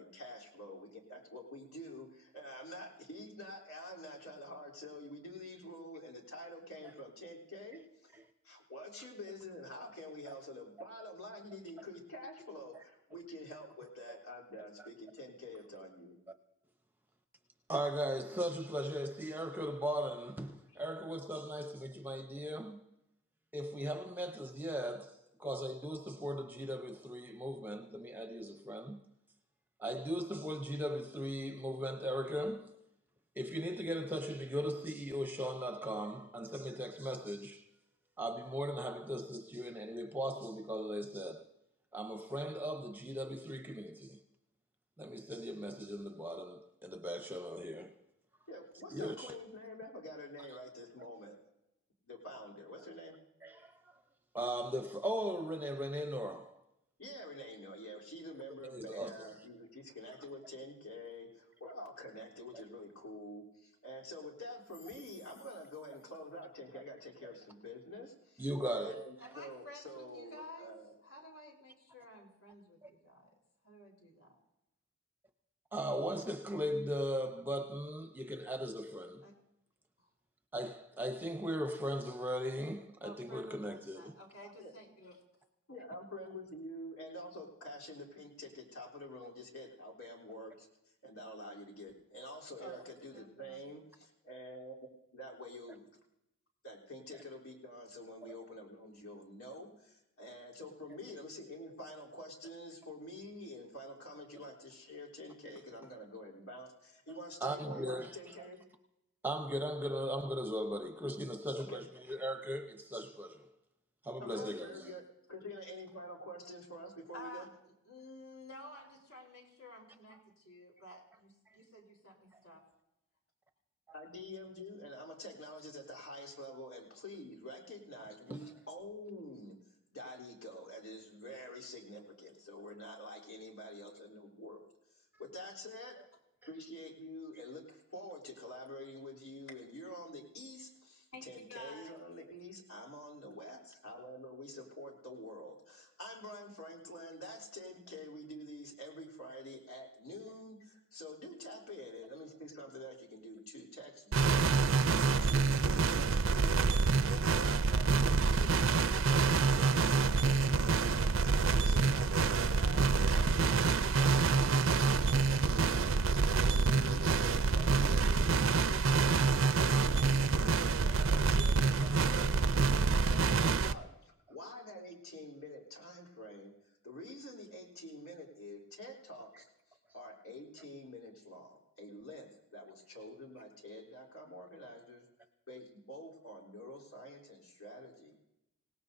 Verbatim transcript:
cash flow. We can, that's what we do. And I'm not, he's not, I'm not trying to hard sell you. We do these rooms, and the title came from ten K. What's your business and how can we help? So the bottom line, you need to increase cash flow. We can help with that. I'm done speaking. ten K, it's on you. All right, guys, such a pleasure. I see Erica at the bottom. Erica, what's up? Nice to meet you, my dear. If we haven't met us yet, because I do support the G W three movement, let me add you as a friend. I do support G W three movement, Erica. If you need to get in touch with me, go to C E O Sean dot com and send me a text message. I'll be more than happy to assist you in any way possible because, as I said, I'm a friend of the G W three community. Let me send you a message in the bottom, in the back channel here. Yeah, what's your Yes. queen's name? I forgot her name right this moment. The founder. What's her name? Um, the oh, Renee, Renee Nora. Yeah, Renee Nora. Yeah, she's a member of there. She's, she's connected with ten K. We're all connected, which is really cool. And so with that, for me, I'm going to go ahead and close out ten K. I got to take care of some business. You got it. And Am I so, friends so, with you guys? Uh, How do I make sure I'm friends with you guys? How do I do that? Uh, once you click the button, you can add as a friend. I I think we're friends already. I Oh, think we're friend with connected. consent. Okay, I just sent you. yeah, I'm friends with you. And also cash in the pink ticket, top of the room. Just hit how BAM works, and that'll allow you to get. And also, Erica, do the same. And that way you'll, that pink ticket will be gone. So when we open up rooms, you'll know. And so for me, let me see, any final questions for me and final comments you'd like to share, ten K, because I'm going to go ahead and bounce. You want to stay I'm on good. ten K? I'm good. I'm good. I'm good as well, buddy. Christina, it's such a pleasure meeting you. Erica, it's such a pleasure. Have a blessed day, guys. Christina, any final questions for us before we go? Uh, mm, no, I'm just trying to make sure I'm connected to you, but you, you said you sent me stuff. I D M'd you, and I'm a technologist at the highest level, and please recognize we own .eco. That is very significant, so we're not like anybody else in the world. With that said, appreciate you and look forward to collaborating with you. If you're on the East, ten K is on the East, I'm on the West. However, we support the world. I'm Brian Franklin. That's ten K. We do these every Friday at noon. So do tap in. And let me see something else you can do too. Text. Why that eighteen minute time frame? The reason the eighteen minute is TED Talks are eighteen minutes long, a length that was chosen by TED dot com organizers based both on neuroscience and strategy.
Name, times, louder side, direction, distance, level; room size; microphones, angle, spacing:
voice 1, 0.0-16.1 48.5-51.3 52.0-53.2 57.0-70.9 84.6-84.7 85.7-90.7 91.0-94.7 95.1-95.9 96.6-108.6 111.6-111.8 114.2-115.0 115.3-117.5 123.9-129.5 129.9-136.0 136.5-154.7 155.2-156.6 157.0-176.5 176.8-185.0 185.5-188.2, left 1 dB, 90° left, 3.6 m, -48 dB
voice 2, 17.7-22.8 23.5-29.0 29.8-32.8 33.4-37.6 38.2-41.5 41.9-44.2 45.0-48.0 48.9-49.3 53.4-53.8 54.3-56.6 58.7-59.1 68.4-69.0 72.8-72.9 75.7-79.2 80.5-84.1 84.4-84.5 107.4-108.1 109.2-113.5 114.0-114.7 122.3-122.4 128.3-128.4, equal, 10° right, 0.8 m, -38 dB
voice 3, 69.2-70.7 71.0-73.3 73.6-74.3 79.2-79.4 80.0-80.1 83.0-85.2 92.6-93.6 114.3-114.9 117.1-117.5 117.9-122.6 141.1-141.2 141.5-141.9, left 1 dB, 65° left, 4.0 m, -52 dB
sound 1, 154.1-173.7, right 4 dB, 70° right, 0.5 m, -27 dB
26.0 x 18.0 x 2.7 m
head